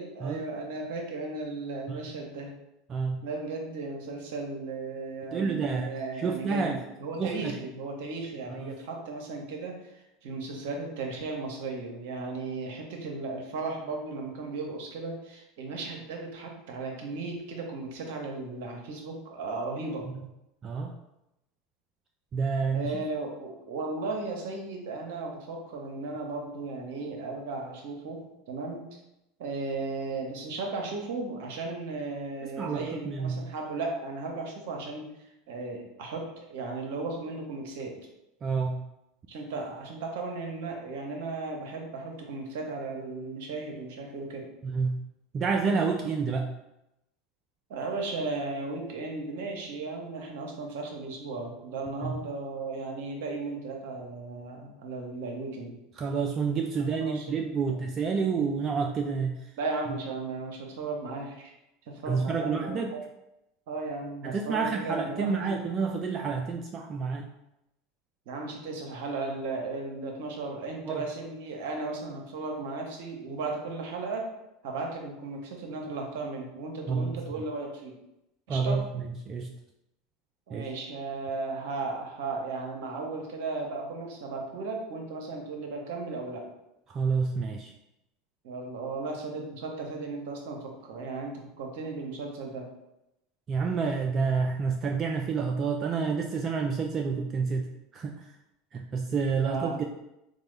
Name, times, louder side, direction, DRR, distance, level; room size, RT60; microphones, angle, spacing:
voice 1, 0.0-2.5 3.2-9.9 10.2-20.1 22.7-29.0 29.4-35.1 35.5-38.0 39.3-44.5 47.7-55.7 57.0-57.3 57.6-57.8 59.6-61.5 62.0-63.1 63.7-65.6 68.3-74.3 74.6-77.9 78.5-78.9 80.5-86.5 88.4-92.7 99.4-99.8, right 3 dB, 65° right, 2 dB, 0.7 m, -35 dB
voice 2, 2.9-3.2 5.3-6.8 7.2-7.5 20.6-20.9 22.3-23.0 32.6-33.4 38.4-38.8 44.6-44.9 45.3-46.5 52.0-52.2 56.0-59.4 62.1-62.9 64.2-67.3 70.9-71.0 76.9-77.2 78.5-79.5 80.5-80.7 86.9-87.7 93.5-97.7 97.9-98.3 98.7-99.8, right 5 dB, 35° right, 2 dB, 0.3 m, -29 dB
3.8 x 2.2 x 3.2 m, 0.88 s
hypercardioid pair, 80°, 0 cm